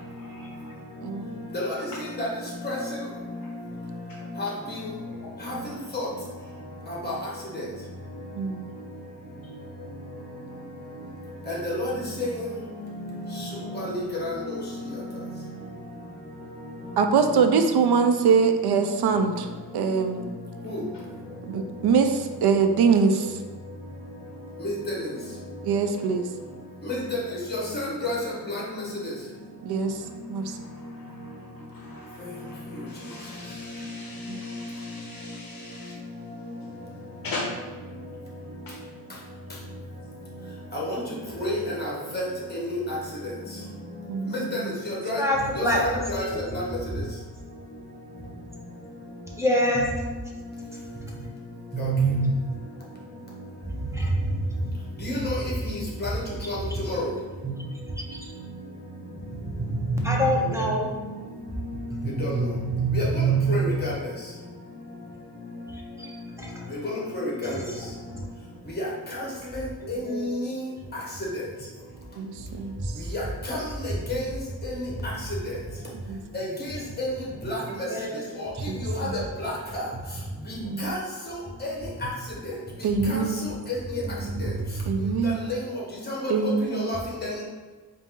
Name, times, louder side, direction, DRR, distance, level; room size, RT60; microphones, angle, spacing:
voice 1, 0.1-0.5 4.1-4.2 5.2-5.3 30.0-36.0 37.2-37.5 38.7-38.8 85.6-85.9 86.2-86.7 87.1-87.3, left 2 dB, 65° left, -2 dB, 0.6 m, -41 dB
voice 2, 11.5-11.9 12.2-12.5 13.4-13.9 14.2-14.6 20.6-20.8 24.6-24.9 26.8-27.2 27.5-28.2 28.5-29.1 40.7-41.0 41.4-43.0 44.3-45.2 45.6-46.2 46.5-46.6 51.8-51.9 55.0-56.1 56.5-56.6 56.9-57.1 59.9-60.0 62.2-62.4 62.9-63.9 67.1-67.6 68.7-68.8 69.1-69.3 69.5-69.6 69.9-70.1 70.4-70.7 73.1-73.6 73.8-74.2 74.6-74.9 76.3-76.4 76.7-77.1 77.4-77.6 78.4-78.5 79.0-79.1 79.4-79.8 80.8-81.0 81.6-81.7 83.1-83.2 83.7-84.0 85.2-85.3 86.1-86.3 86.7-87.4, left 1 dB, 25° left, -5 dB, 1.2 m, -30 dB
voice 3, 17.0-19.5 19.7-20.3 21.5-23.4 25.6-26.3 29.6-30.0 30.3-30.6 34.3-34.4 44.1-44.7 72.2-72.8 76.1-76.2 78.7-79.1 80.6-80.9 82.8-83.5 84.9-85.5 86.3-86.9, right 5 dB, 90° right, 7 dB, 0.5 m, -23 dB
voice 4, 45.1-46.4 46.9-47.0 49.4-50.1 50.8-51.3 51.7-52.6 53.6-55.5 56.0-56.2 56.7-56.8 57.4-58.3 59.3-61.0 61.5-63.8 65.7-66.1 66.4-66.5 67.4-67.8 68.1-68.2 69.8-70.3 72.8-72.9 74.9-75.0 75.9-76.0 77.4-78.2 78.6-78.9 83.0-83.1 83.9-85.3, right 2 dB, 10° right, -3 dB, 0.7 m, -27 dB
4.2 x 2.6 x 3.6 m, 1.3 s
wide cardioid pair, 130°, 38 cm